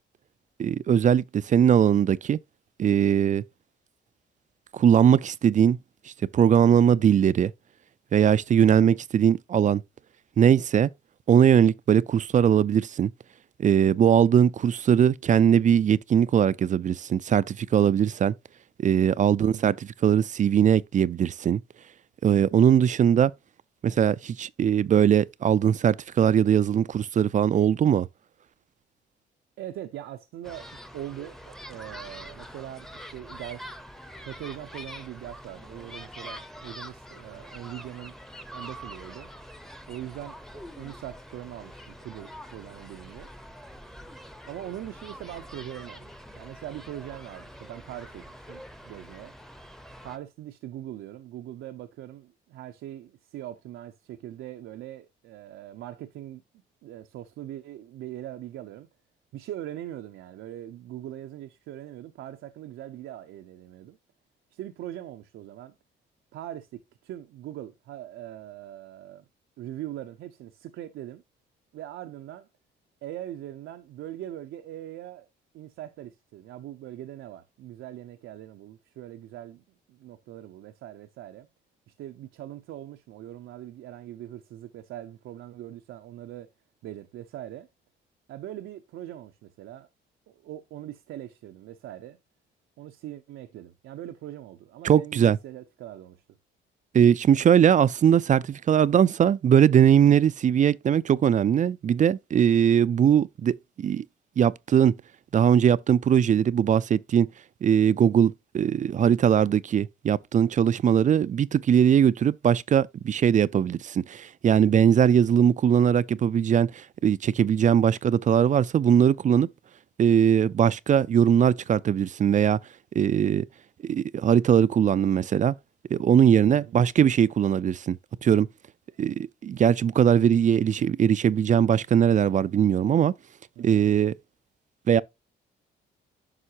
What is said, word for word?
e, özellikle senin alanındaki e, kullanmak istediğin işte programlama dilleri veya işte yönelmek istediğin alan neyse ona yönelik böyle kurslar alabilirsin. Ee, bu aldığın kursları kendine bir yetkinlik olarak yazabilirsin. Sertifika alabilirsen e, aldığın sertifikaları C V'ne ekleyebilirsin. Ee, onun dışında mesela hiç e, böyle aldığın sertifikalar ya da yazılım kursları falan oldu mu? Evet, evet, ya aslında oldu. Ee, mesela işte ders Fotoğraftan programı bir ders var. Böyle mesela hocamız e, Nvidia'nın ambasadörüydü. O yüzden onun sertifikasını almıştım Tibur programı bölümünde. Ama onun dışında ise bazı projelerim var. Yani mesela bir projem var. İşte ben tarih eğitmiştim projeye. Tarihte de işte Google diyorum. Google'da bakıyorum her şey S E O optimized şekilde böyle e, marketing e, soslu bir, bir bilgi alıyorum. Bir şey öğrenemiyordum yani. Böyle Google'a yazınca hiçbir şey öğrenemiyordum. Paris hakkında güzel bilgi elde edemiyordum. İşte bir projem olmuştu o zaman. Paris'teki tüm Google ha, e, review'ların hepsini scrape'ledim ve ardından A I üzerinden bölge bölge A I'ya insight'lar istedim. Ya bu bölgede ne var? Güzel yemek yerlerini bul, şöyle güzel noktaları bul vesaire vesaire. İşte bir çalıntı olmuş mu? O yorumlarda bir, herhangi bir hırsızlık vesaire bir problem gördüysen onları belirt vesaire. Yani böyle bir projem olmuş mesela. O, onu bir siteleştirdim vesaire. Onu C V'me ekledim. Yani böyle projem oldu. Ama Çok benim gibi güzel. sertifikalar da olmuştu. Ee, şimdi şöyle aslında sertifikalardansa böyle deneyimleri C V'ye eklemek çok önemli. Bir de e, bu de- e, yaptığın daha önce yaptığın projeleri bu bahsettiğin e, Google e, haritalardaki yaptığın çalışmaları bir tık ileriye götürüp başka bir şey de yapabilirsin. Yani benzer yazılımı kullanarak yapabileceğin, e, çekebileceğin başka datalar varsa bunları kullanıp e, başka yorumlar çıkartabilirsin veya e, e, haritaları kullandım mesela. E, Onun yerine başka bir şeyi kullanabilirsin. Atıyorum. e, Gerçi bu kadar veriye erişe- erişebileceğin başka nereler var bilmiyorum ama Hı hı. e, veya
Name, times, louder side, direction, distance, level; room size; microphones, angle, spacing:
voice 1, 0.6-2.4 2.8-3.4 4.7-5.8 6.3-7.5 8.1-9.8 10.4-10.9 11.3-13.1 13.6-18.3 18.8-21.6 22.2-23.3 23.8-28.1 94.8-95.4 96.9-104.0 104.4-104.9 105.3-107.3 107.6-119.5 120.0-122.6 122.9-123.4 123.9-125.6 125.9-128.5 129.0-133.1 133.6-134.1 134.9-135.0, right 8 dB, 40° right, 0.4 m, -20 dB
voice 2, 29.6-30.7 30.9-33.7 34.2-38.2 38.5-39.3 39.9-43.3 44.5-49.3 50.0-56.4 56.8-58.9 59.3-64.0 64.5-65.7 66.3-69.2 69.6-71.2 71.7-72.5 73.0-75.3 75.5-81.5 81.9-86.5 86.8-87.7 88.3-89.9 90.3-92.2 92.8-96.2 126.2-126.7, right 12 dB, 80° right, 0.6 m, -41 dB
sound 1, 30.4-50.2, equal, ahead, 0.8 m, -45 dB
9.8 x 5.6 x 2.8 m
cardioid pair, 90°, 20 cm